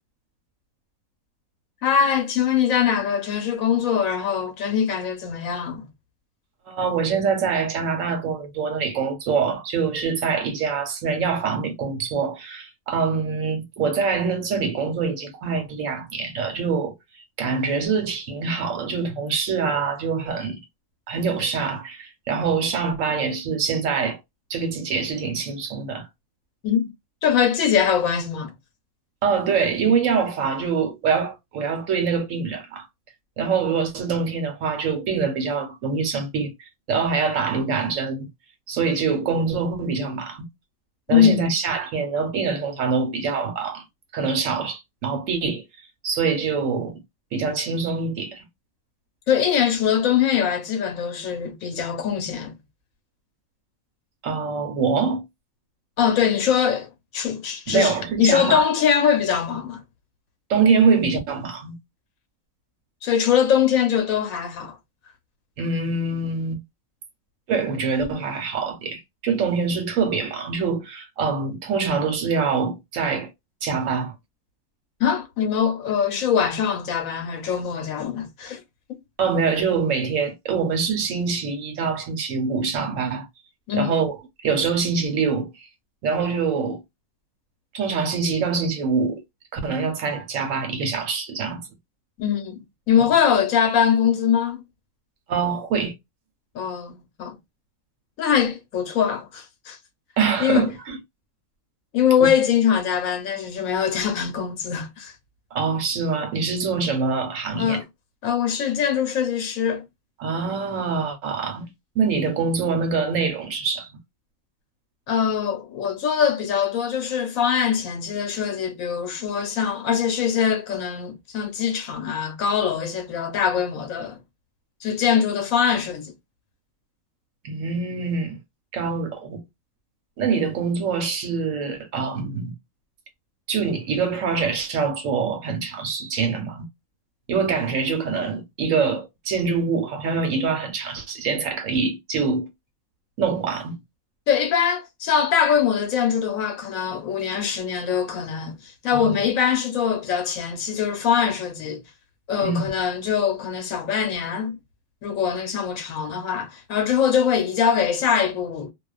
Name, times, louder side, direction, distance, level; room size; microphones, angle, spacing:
voice 1, 1.8-5.9 26.6-26.9 27.2-28.5 41.1-41.5 49.3-52.5 56.0-59.8 63.0-64.8 75.0-78.6 83.7-84.0 92.2-94.6 96.5-97.4 98.2-99.8 100.4-100.7 101.9-105.1 107.5-107.9 108.2-109.8 115.1-124.2 124.8-126.1 144.3-151.8 152.3-154.6 155.0-158.7, left 8 dB, 75° left, 1.1 m, -22 dB
voice 2, 6.7-16.9 17.4-20.6 21.1-24.2 24.5-26.1 29.2-32.9 33.4-38.3 38.7-40.5 41.1-43.8 44.1-45.6 46.0-47.0 47.3-48.5 54.2-55.2 57.7-58.6 60.5-61.7 65.6-66.6 67.5-73.3 73.6-74.1 79.2-83.3 83.7-84.2 84.4-85.5 86.0-86.8 87.7-89.2 89.5-91.6 95.3-95.9 100.2-101.0 102.2-102.3 105.5-107.8 110.2-111.7 112.0-113.9 127.4-128.4 128.7-129.4 130.2-132.5 133.5-136.7 137.3-142.5 143.2-143.8 148.9-149.2 152.4-152.7, right 5 dB, 70° right, 1.1 m, -24 dB
2.4 x 2.3 x 2.3 m
omnidirectional pair, 1.5 m